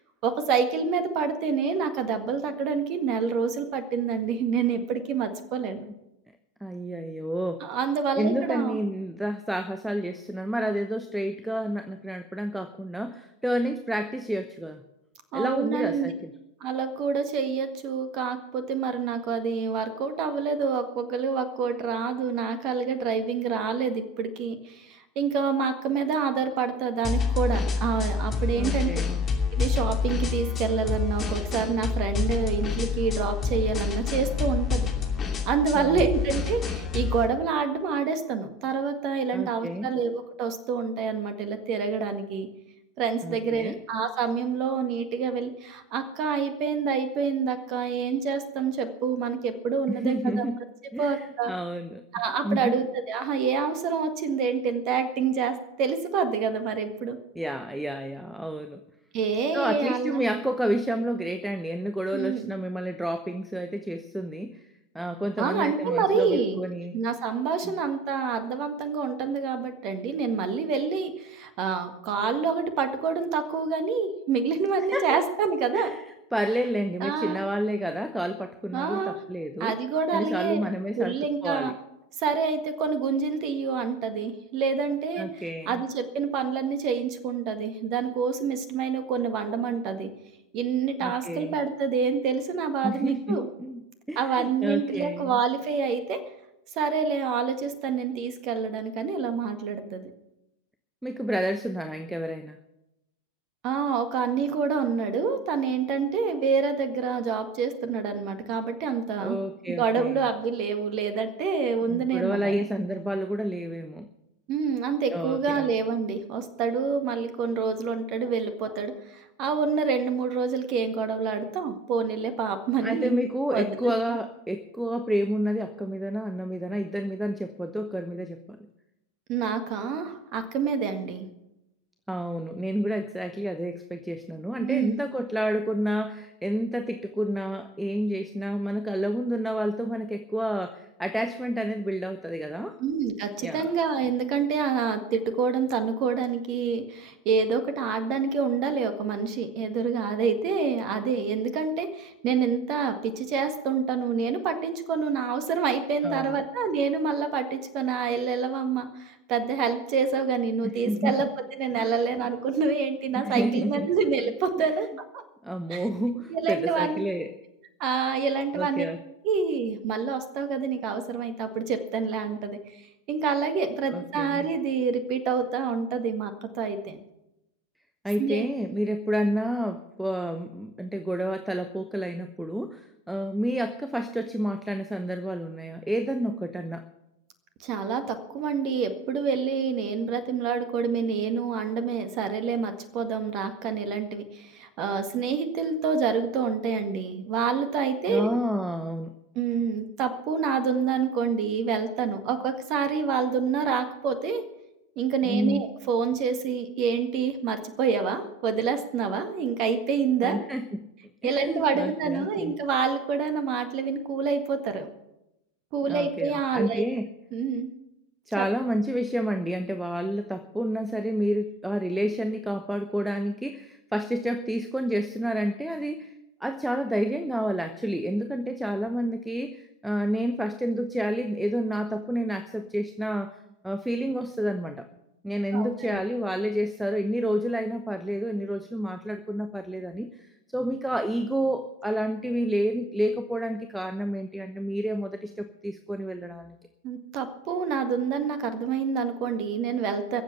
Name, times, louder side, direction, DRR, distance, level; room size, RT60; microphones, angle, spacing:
voice 1, 0.2-5.9 7.6-8.8 15.3-16.1 16.6-28.9 29.5-34.9 35.5-42.5 43.0-50.4 51.0-51.5 52.1-57.2 59.1-60.2 62.1-62.5 65.4-66.6 66.9-75.9 77.0-77.4 78.7-79.2 79.6-80.6 81.0-81.7 82.2-85.3 85.6-90.1 90.5-93.5 94.1-96.2 96.7-100.0 103.6-109.4 109.7-112.5 114.5-123.2 123.5-123.9 129.3-131.3 134.6-135.0 142.8-161.3 161.6-164.9 165.1-165.2 165.7-165.8 166.3-167.0 167.8-168.8 169.2-172.6 173.1-177.0 178.2-178.5 187.6-198.3 199.3-204.4 204.9-210.4 211.2-214.9 215.7-216.8 217.3-217.7 218.4-218.5 235.5-236.0 246.8-250.2, right 6 dB, 40° right, 9 dB, 1.8 m, -27 dB
voice 2, 6.6-7.7 8.2-14.8 15.3-16.3 28.6-29.2 35.7-36.0 39.3-39.9 43.2-43.8 49.9-50.6 50.9-52.0 52.4-52.8 57.3-58.8 59.5-64.6 64.9-67.0 67.6-67.7 74.8-75.2 75.7-76.0 76.3-79.7 80.1-81.7 85.2-85.8 91.0-91.5 92.8-93.8 94.1-95.4 101.0-102.6 109.2-110.2 111.9-114.1 115.1-115.7 122.8-128.6 132.1-142.8 143.4-143.7 156.0-156.4 160.6-161.2 161.8-161.9 163.1-163.9 164.6-164.7 165.4-167.3 168.6-169.0 173.9-174.5 178.0-186.9 198.1-199.1 205.2-205.7 210.2-210.9 211.2-212.5 215.9-217.1 218.3-226.2 226.4-233.4 233.6-234.9 235.2-240.1 240.5-246.6, equal, 5° right, 9 dB, 0.8 m, -29 dB
sound 1, 27.0-37.3, left 5 dB, 25° left, 2.8 m, -28 dB
21.0 x 7.7 x 7.0 m, 0.89 s
figure-of-eight pair, 90°, 0 cm